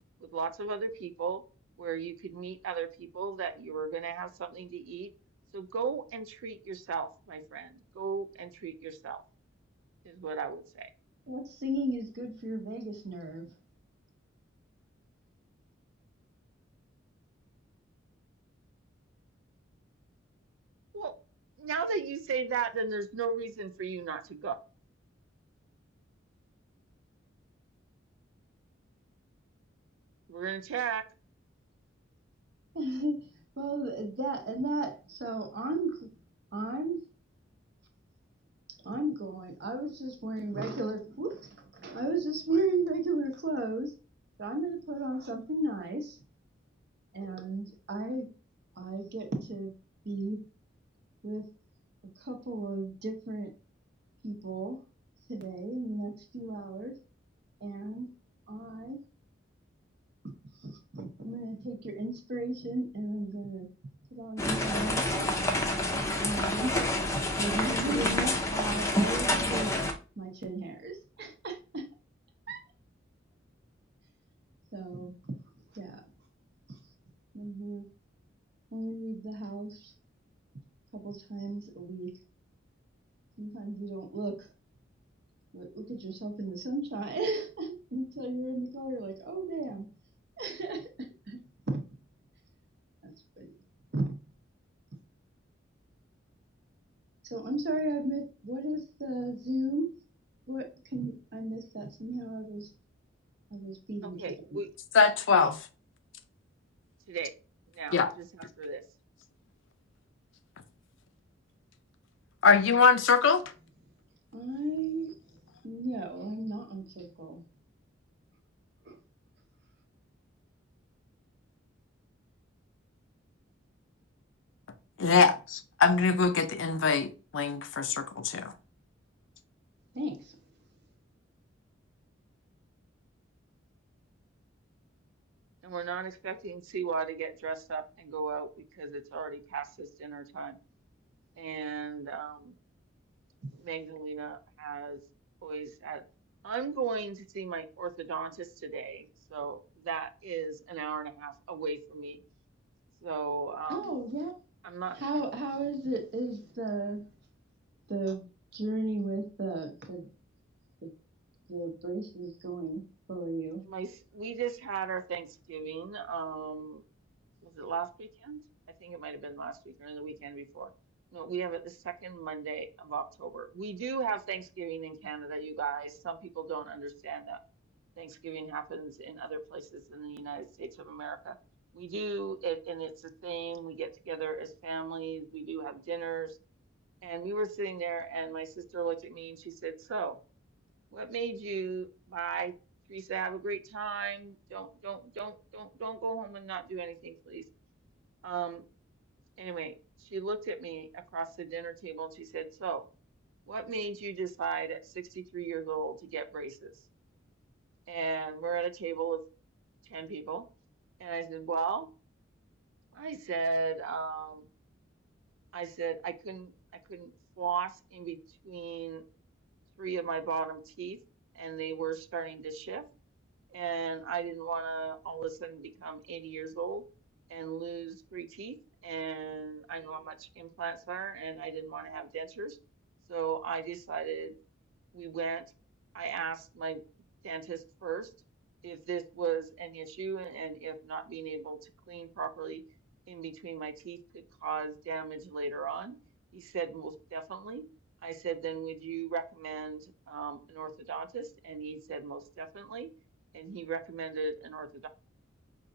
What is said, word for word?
with lots of other people where you could meet other people, that you were going to have something to eat. So go and treat yourself, my friend. Go and treat yourself, is what I would say. Well, singing is good for your vagus nerve. Well, now that you say that, then there's no reason for you not to go. We're going to check. Well, that and that. So I'm, I'm, I'm going. I was just wearing regular. Whoops, I was just wearing regular clothes. So I'm going to put on something nice, and I, I get to be with a couple of different people today in the next few hours, and I. I'm going to take your inspiration and I'm going to put on the my chin hairs. So, yeah. And we only leave the house a couple times a week. Sometimes you don't look, look at yourself in the sunshine until you're in the car. You're like, oh, damn. That's funny. So I'm sorry I missed. What is the Zoom? What can you, I missed that somehow? I was I was feeding. Okay, we, it's at twelve today. Now, yeah. Just answer this. Are you on Circle? I no, I'm not on Circle. Yeah, I'm going to go get the invite link for Circle too. Thanks. And we're not expecting Siwa to get dressed up and go out because it's already past his dinner time. And um, Magdalena has always had, I'm going to see my orthodontist today. So that is an hour and a half away from me. So, um, oh, yeah. I'm not. How how is it? Is the the journey with the the, the, the braces going for you? My we just had our Thanksgiving. Um, was it last weekend? I think it might have been last week or the weekend before. No, we have it the second Monday of October. We do have Thanksgiving in Canada, you guys. Some people don't understand that Thanksgiving happens in other places in the United States of America. We do it, and it's the same. We get together as families. We do have dinners. And we were sitting there, and my sister looked at me, and she said, so what made you buy Teresa, have a great time. Don't, don't, don't, don't, don't go home and not do anything, please. Um, anyway, she looked at me across the dinner table, and she said, so what made you decide at sixty-three years old to get braces? And we're at a table of ten people. And I said, well, I said, um, I said, I couldn't, I couldn't floss in between three of my bottom teeth, and they were starting to shift. And I didn't want to all of a sudden become eighty years old and lose three teeth. And I know how much implants are, and I didn't want to have dentures. So I decided we went, I asked my dentist first if this was an issue, and if not being able to clean properly in between my teeth could cause damage later on. He said, most definitely. I said, then would you recommend um, an orthodontist? And he said, most definitely. And he recommended an orthodontist.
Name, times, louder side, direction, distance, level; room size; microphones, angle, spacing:
voice 1, 0.2-1.4 1.8-5.1 5.5-9.2 10.0-10.9 20.9-21.1 21.6-24.6 30.3-31.1 104.0-104.7 107.1-107.3 107.7-108.8 135.6-140.6 141.4-142.5 143.5-145.0 145.4-146.0 146.4-152.2 153.0-153.8 154.6-155.0 163.7-166.8 167.4-168.4 168.8-170.7 171.1-177.4 178.0-181.4 181.7-186.4 187.0-190.2 190.9-192.5 192.9-197.4 198.2-198.6 199.4-199.7 200.0-202.9 203.5-206.7 207.9-209.2 209.9-210.4 211.0-211.9 212.9-214.5 215.5-216.5 216.9-218.2 218.4-219.0 219.8-221.0 221.3-222.9 223.5-226.8 227.3-228.6 228.8-232.6 233.1-234.3 234.9-235.5 235.9-236.8 237.2-238.1 238.6-242.6 243.1-246.0 246.3-247.7 248.0-252.9 253.3-254.9, right 5 dB, 85° right, 0.4 m, -36 dB
voice 2, 11.3-13.5 32.7-33.3 33.6-36.2 36.5-37.0 38.8-43.9 44.4-46.2 47.1-48.3 48.8-49.7 50.0-50.4 51.2-51.5 52.0-53.5 54.2-54.8 55.3-57.0 57.6-58.1 58.5-59.0 60.2-63.7 64.1-65.3 66.2-66.8 67.4-71.9 72.5-72.6 74.7-75.4 75.7-76.1 76.7-76.8 77.3-77.9 78.7-79.9 80.9-82.1 83.4-84.5 85.5-89.9 90.4-91.4 91.7-91.8 93.0-93.5 93.9-94.2 97.2-99.9 100.5-102.7 103.5-104.2 104.5-104.6 114.3-117.4 118.8-119.0 129.9-130.4 143.4-143.5 153.7-154.3 154.9-157.0 157.9-160.1 160.8-161.0 161.5-162.8 163.1-163.6, right 2 dB, 55° right, 0.7 m, -35 dB
sound 1, 64.4-69.9, left 1 dB, 15° left, 0.5 m, -29 dB
voice 3, 104.9-105.7 107.9-108.1 112.4-113.4 125.0-128.5, left 5 dB, 75° left, 0.5 m, -23 dB
5.2 x 2.5 x 2.6 m
head